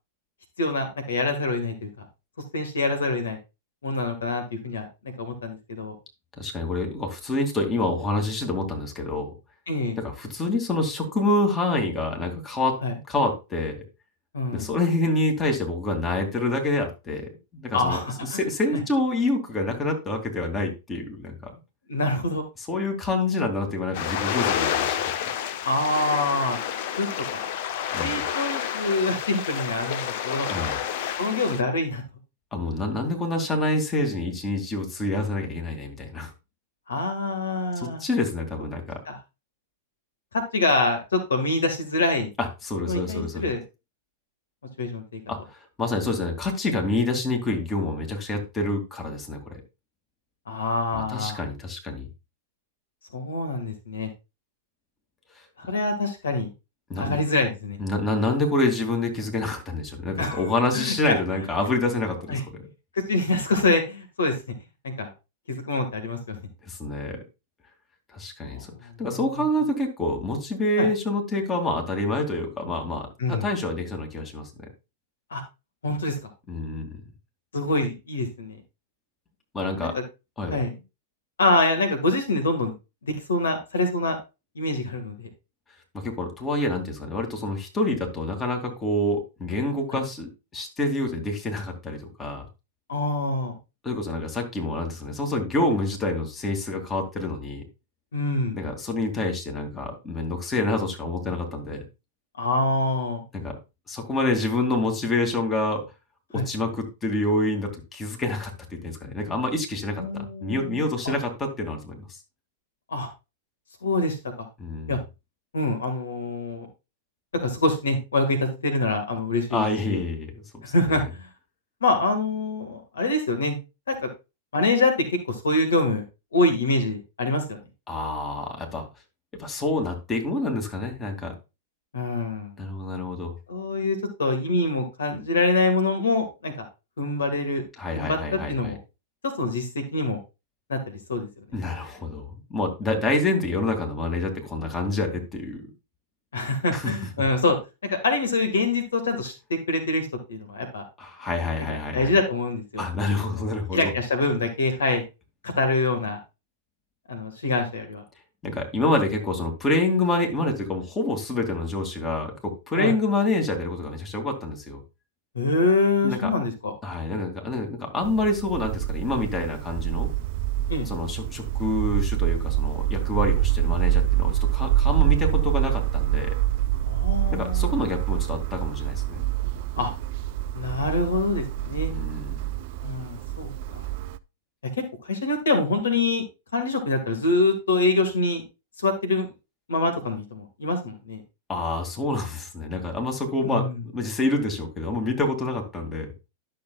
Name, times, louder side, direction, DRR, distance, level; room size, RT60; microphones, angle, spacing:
voice 1, 0.6-2.1 2.5-3.4 3.8-4.9 5.2-5.9 9.7-10.0 12.8-12.9 14.3-14.7 17.7-18.4 21.9-22.4 25.6-26.6 27.0-27.4 28.0-30.5 31.2-32.0 36.9-38.0 39.1-39.2 40.3-42.3 42.8-43.6 44.8-45.2 50.5-51.4 53.1-54.1 55.6-56.5 57.0-57.8 60.2-60.4 60.7-61.1 62.3-62.4 63.1-64.4 64.8-65.1 65.5-66.4 68.4-68.6 69.0-69.2 70.8-70.9 73.2-73.5 75.3-75.4 75.8-76.2 77.5-78.6 79.8-79.9 80.5-80.7 81.4-82.7 83.0-84.2 84.6-85.3 89.9-90.0 92.9-93.6 98.1-98.6 102.4-103.2 106.3-106.5 110.0-110.8 111.1-111.2 112.9-113.1 113.8-114.5 114.9-115.0 115.5-116.7 117.4-120.0 120.6-121.3 121.8-123.6 123.9-124.1 124.5-126.0 126.3-127.6 131.9-132.5 133.5-136.7 137.0-137.6 138.0-138.8 139.4-140.2 140.7-141.4 146.3-147.6 147.9-150.8 151.7-152.8 153.7-155.0 155.4-156.2 157.1-158.0 162.8-162.9 165.4-166.7 170.7-170.9 176.9-178.0 179.8-179.9 180.5-181.9 182.8-183.8 185.0-186.2 186.5-188.4 188.8-189.3 189.7-191.2 193.4-193.8, left 2 dB, 75° left, 6 dB, 1.7 m, -25 dB
voice 2, 6.4-9.3 10.0-12.8 13.1-13.8 14.5-21.5 22.7-25.1 27.9-28.2 30.5-30.8 32.5-36.3 37.8-39.0 42.4-43.4 45.3-49.6 50.9-52.1 56.9-57.2 57.8-62.6 66.7-67.2 68.1-68.7 69.0-74.7 76.5-77.0 79.5-79.9 80.4-80.6 86.0-92.4 93.8-97.6 98.5-101.8 103.3-103.6 103.9-105.8 106.3-112.1 114.6-115.0 119.5-121.0 127.9-128.9 129.4-131.3 132.6-133.3 137.8-138.8 141.5-145.7 146.7-146.9 151.0-152.1 152.8-153.9 158.4-164.8 166.0-166.3 166.8-170.1 170.9-176.4 177.3-179.2 181.9-182.4 191.5-196.1, left 2 dB, 20° left, 3 dB, 2.3 m, -27 dB
sound 1, 23.9-31.6, left 10 dB, 55° left, 0.7 m, -29 dB
sound 2, 168.0-184.2, right 12 dB, 50° right, 0.4 m, -25 dB
12.0 x 6.7 x 2.3 m, 0.26 s
figure-of-eight pair, 100°, 0 cm